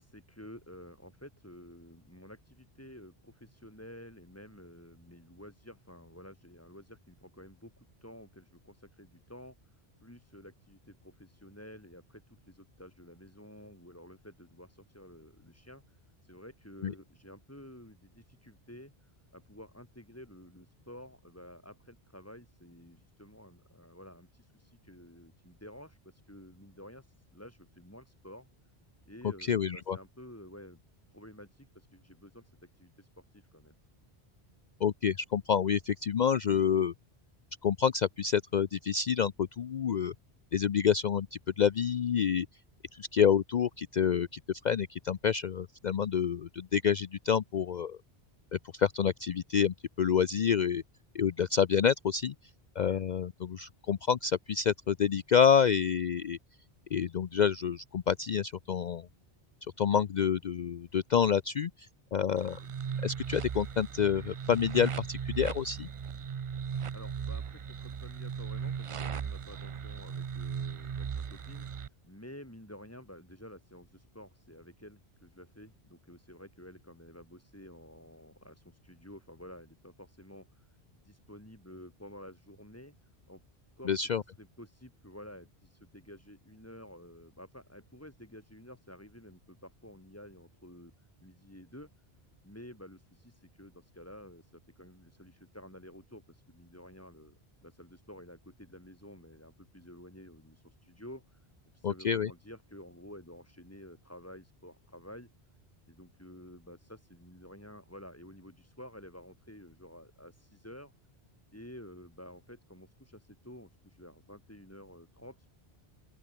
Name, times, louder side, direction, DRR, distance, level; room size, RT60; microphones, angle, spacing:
voice 1, 0.0-28.5 29.1-30.8 31.1-33.8 52.8-53.0 66.9-80.7 80.9-82.9 83.3-83.4 83.8-90.9 91.2-91.9 92.4-101.4 101.7-105.3 105.9-110.9 111.5-115.6, left 1 dB, 15° left, 4.1 m, -51 dB
voice 2, 29.5-30.0 34.8-36.9 37.6-40.1 40.5-42.5 42.9-48.0 48.5-50.8 51.1-52.3 52.8-56.4 56.9-59.1 59.8-62.6 63.0-65.9 83.9-84.2 101.8-102.3, left 7 dB, 50° left, 0.6 m, -28 dB
sound 1, 62.4-71.9, right 7 dB, 40° right, 0.5 m, -37 dB
open air
omnidirectional pair, 1.1 m